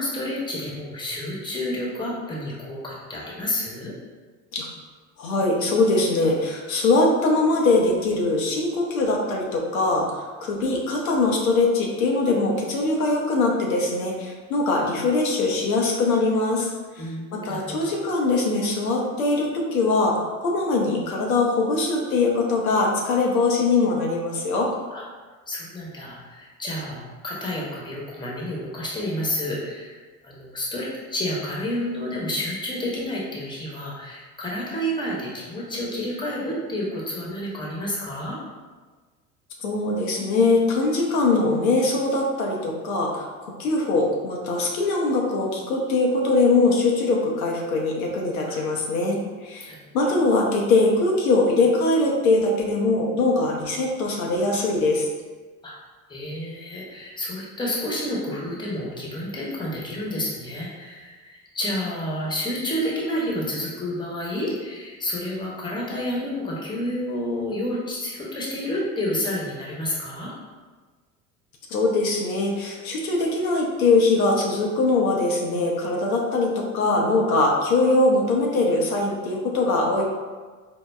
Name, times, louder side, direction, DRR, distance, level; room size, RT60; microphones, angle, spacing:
voice 1, 0.0-3.9 17.0-17.8 24.9-25.0 25.5-38.4 48.4-48.6 48.9-49.3 49.7-49.9 55.6-55.7 56.1-70.3, left 1 dB, 10° left, -4 dB, 0.9 m, -30 dB
voice 2, 5.2-24.7 39.6-55.1 71.7-80.0, left 3 dB, 80° left, -1 dB, 0.7 m, -22 dB
4.4 x 2.1 x 2.2 m, 1.4 s
hypercardioid pair, 75°, 43 cm